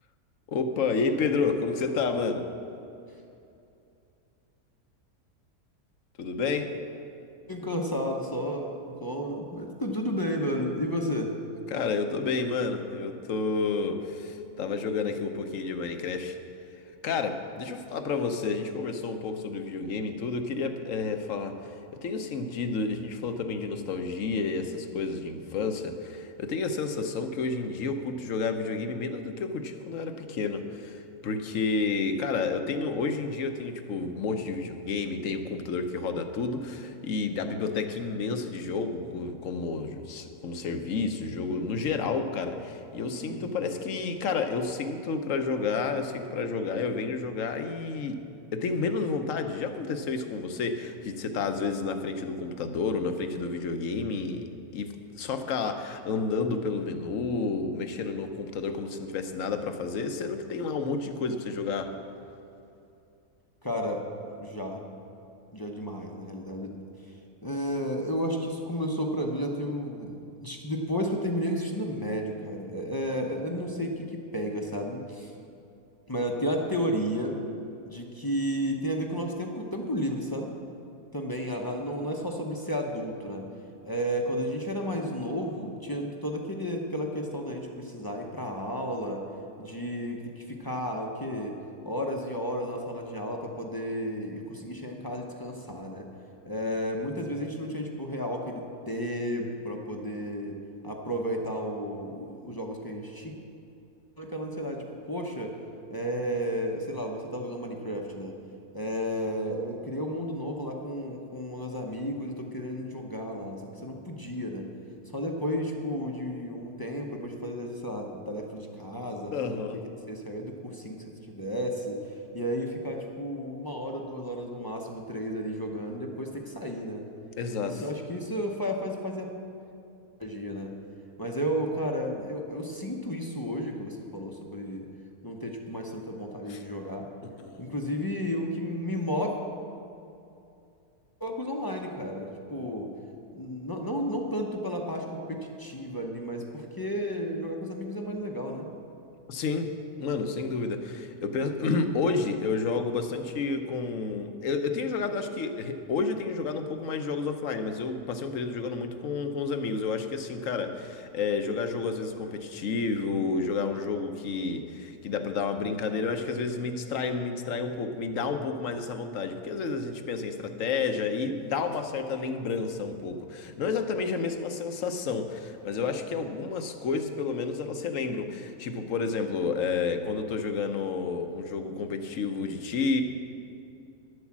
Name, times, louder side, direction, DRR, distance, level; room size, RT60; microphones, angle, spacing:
voice 1, 0.5-2.5 6.2-6.7 11.7-16.4 17.0-48.2 48.5-54.4 54.7-61.9 119.3-119.8 127.4-127.8 136.5-136.6 137.4-137.7 149.3-149.7 150.0-183.0, left 4 dB, 65° left, 7 dB, 1.2 m, -30 dB
voice 2, 7.5-11.3 43.1-43.5 63.6-64.1 64.4-64.8 65.5-66.8 67.4-75.3 76.1-77.4 77.8-80.5 81.1-83.5 83.8-89.3 89.6-91.6 91.8-96.1 96.4-100.6 100.8-103.3 104.2-105.5 105.9-108.4 108.7-114.7 115.1-119.8 120.1-127.1 127.6-129.3 130.2-130.7 131.2-134.9 135.2-137.1 137.6-139.3 141.2-142.9 143.3-148.7, equal, 20° left, 1 dB, 0.7 m, -32 dB
11.0 x 8.0 x 7.3 m, 2.7 s
omnidirectional pair, 1.6 m